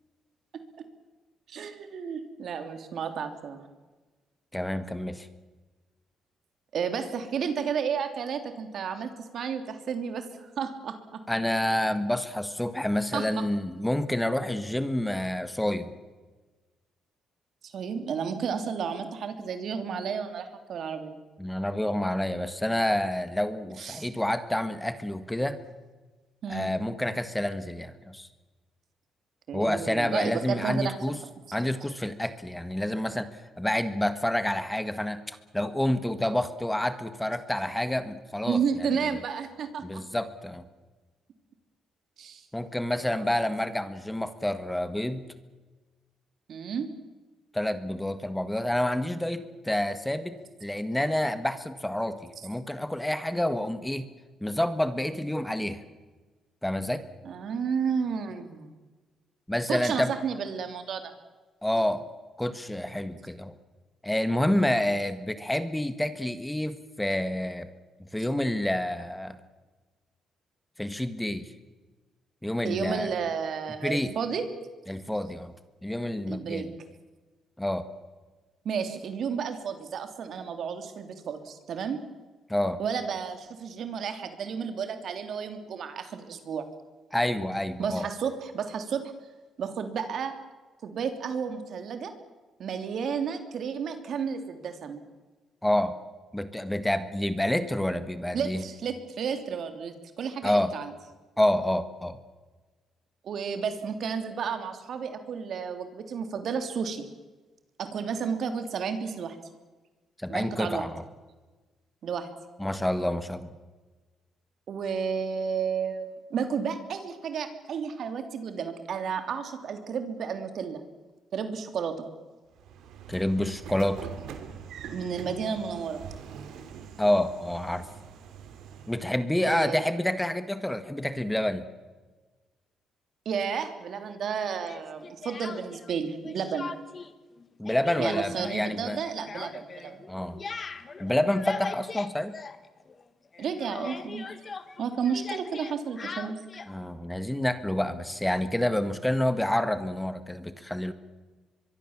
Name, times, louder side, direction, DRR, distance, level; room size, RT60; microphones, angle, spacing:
voice 1, 1.5-3.6 6.7-11.2 13.1-13.4 17.6-21.2 23.8-24.0 26.4-26.7 29.5-30.9 31.5-31.6 38.5-40.0 42.2-42.4 43.0-43.3 46.5-46.9 57.2-58.7 59.7-61.1 64.5-64.8 72.6-74.5 76.3-76.7 78.6-82.0 82.8-86.6 87.8-89.1 89.6-90.4 90.8-92.1 92.6-95.0 98.3-100.9 103.2-107.1 107.8-109.4 110.3-110.9 112.0-112.3 114.7-120.8 121.3-122.1 124.9-126.0 129.5-129.8 133.2-136.7 138.0-140.0 143.4-144.3 144.8-146.4, right 6 dB, 65° right, 8 dB, 3.2 m, -32 dB
voice 2, 4.5-5.3 11.3-15.9 21.4-25.6 26.5-28.3 29.5-31.2 31.5-38.6 39.8-40.6 42.5-45.2 47.5-54.1 54.4-55.8 56.6-57.1 59.5-60.1 61.6-62.1 62.4-63.5 64.0-67.7 68.1-69.4 70.8-71.5 72.4-73.1 73.8-74.1 74.9-75.5 75.8-76.7 77.6-77.9 82.5-82.8 87.1-88.1 95.6-96.0 96.3-98.6 100.4-100.8 101.4-102.2 110.2-111.0 112.6-113.5 123.1-124.0 127.0-127.9 128.9-131.7 137.6-139.0 140.1-140.4 141.0-142.3 146.7-150.9, left 1 dB, 5° left, 11 dB, 1.7 m, -28 dB
Train / Sliding door, 122.6-129.1, right 7 dB, 80° right, 2.9 m, -44 dB
Speech, 134.6-135.9 136.2-137.1 137.4-143.1 143.3-146.8, left 4 dB, 35° left, 1.9 m, -40 dB
23.5 x 23.5 x 7.5 m, 1.3 s
cardioid pair, 90°, 0 cm